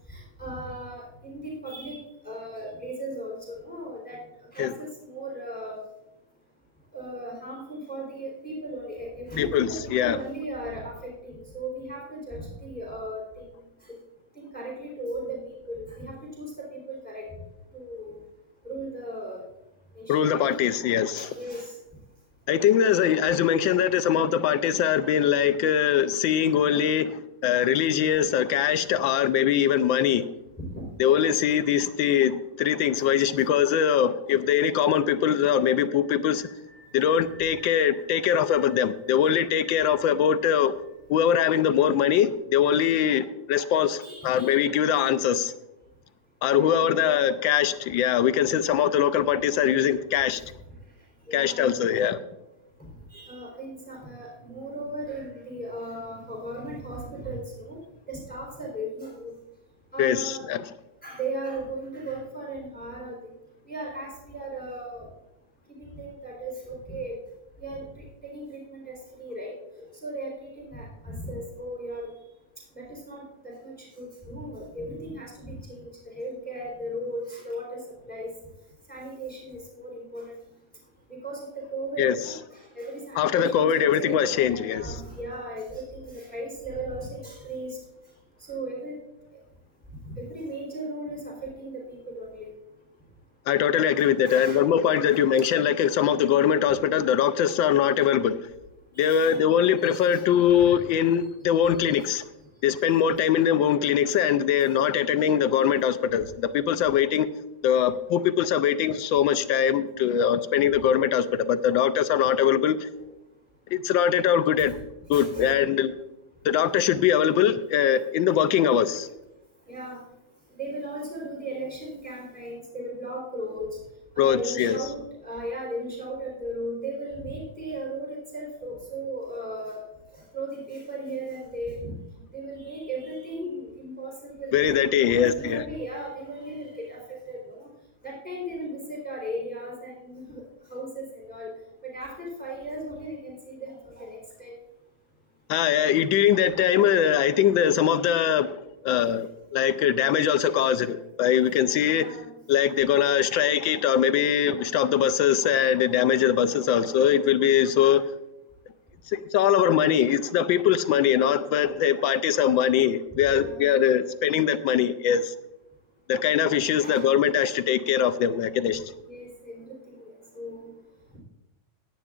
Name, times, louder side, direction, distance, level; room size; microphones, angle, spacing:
voice 1, 0.1-4.2 4.5-5.8 6.9-13.5 13.8-13.9 14.3-17.3 17.7-18.2 18.6-19.4 20.0-20.8 21.1-21.7 30.6-31.3 33.4-33.5 44.0-44.7 46.5-47.2 51.3-51.8 52.8-57.8 58.1-59.3 59.9-60.5 61.0-63.3 63.7-65.1 65.8-67.2 67.6-69.5 70.0-72.1 72.8-78.3 78.9-80.3 81.1-87.8 88.5-89.0 90.0-92.5 94.0-94.7 95.1-95.5 98.0-98.1 98.9-100.3 100.6-100.7 101.2-101.3 101.7-102.1 102.8-103.2 104.6-104.7 113.0-113.1 115.1-115.5 119.7-120.0 120.6-123.7 124.2-129.8 130.1-132.0 132.3-134.6 135.1-137.7 138.0-140.4 140.7-141.5 141.8-144.6 151.9-152.3 163.2-163.7 166.8-167.1 169.1-170.7, right 1 dB, 5° left, 3.8 m, -37 dB
voice 2, 9.4-10.2 20.1-21.3 22.5-30.3 31.0-36.5 36.9-40.7 41.1-45.5 46.4-50.4 51.3-52.2 60.0-60.6 82.0-82.2 83.2-85.0 93.5-98.4 99.0-102.2 102.6-107.3 107.6-112.9 113.7-114.8 115.1-115.9 116.4-119.1 124.2-124.8 134.5-135.6 145.5-152.1 152.5-158.1 159.1-165.3 166.1-168.8, left 9 dB, 80° left, 1.3 m, -22 dB
sound 1, 36.0-41.6, left 2 dB, 25° right, 1.6 m, -54 dB
18.0 x 10.5 x 2.5 m
omnidirectional pair, 2.1 m